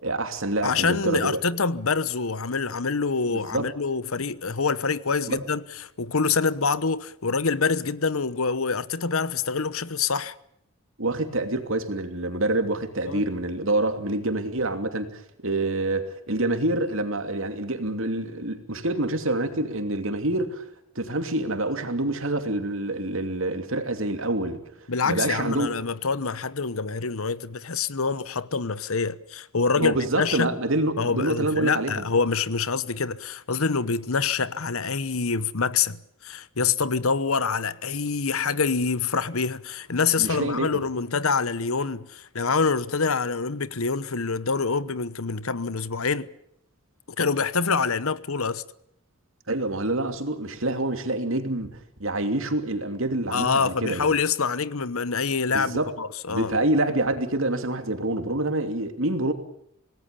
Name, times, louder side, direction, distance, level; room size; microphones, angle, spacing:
voice 1, 0.0-1.4 3.3-3.7 5.3-5.4 11.0-20.7 20.9-24.7 25.0-25.7 29.8-32.0 40.2-40.9 49.5-54.2 55.5-55.9 56.3-59.3, right 2 dB, 65° right, 2.9 m, -27 dB
voice 2, 0.6-5.6 6.0-10.4 13.1-13.2 24.9-30.5 31.0-46.3 47.2-48.6 53.3-56.6, left 5 dB, 75° left, 1.0 m, -26 dB
27.0 x 19.0 x 7.0 m
head